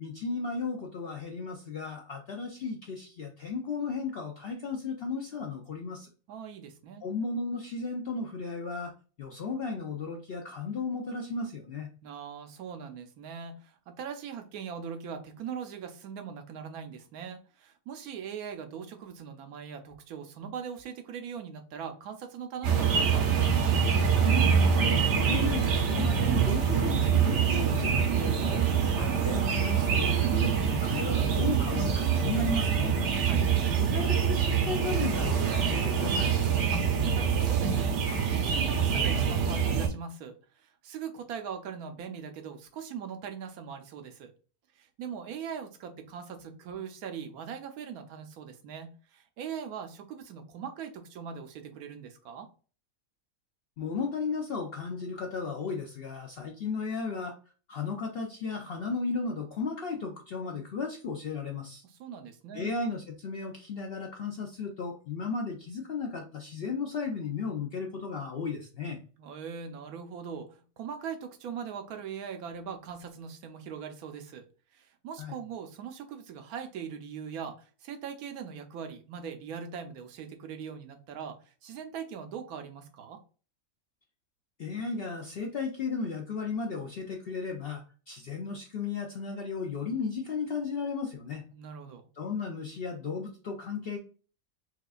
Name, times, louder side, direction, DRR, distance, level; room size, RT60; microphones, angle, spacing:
voice 1, 0.0-6.1 7.0-8.9 9.2-11.9 25.1-28.6 29.0-33.0 33.7-36.3 53.8-57.4 57.7-61.8 62.5-69.0 75.2-75.4 84.6-91.4 92.2-94.0, left 4 dB, 70° left, 2 dB, 0.5 m, -35 dB
voice 2, 6.3-7.0 12.0-23.8 33.2-33.6 36.7-44.3 44.8-52.5 61.8-62.7 69.2-74.5 74.7-83.2 91.5-92.1, right 7 dB, 85° right, 6 dB, 1.1 m, -41 dB
sound 1, 22.6-39.9, right 7 dB, 60° right, 0.8 m, -25 dB
4.7 x 2.3 x 2.3 m, 0.38 s
omnidirectional pair, 1.5 m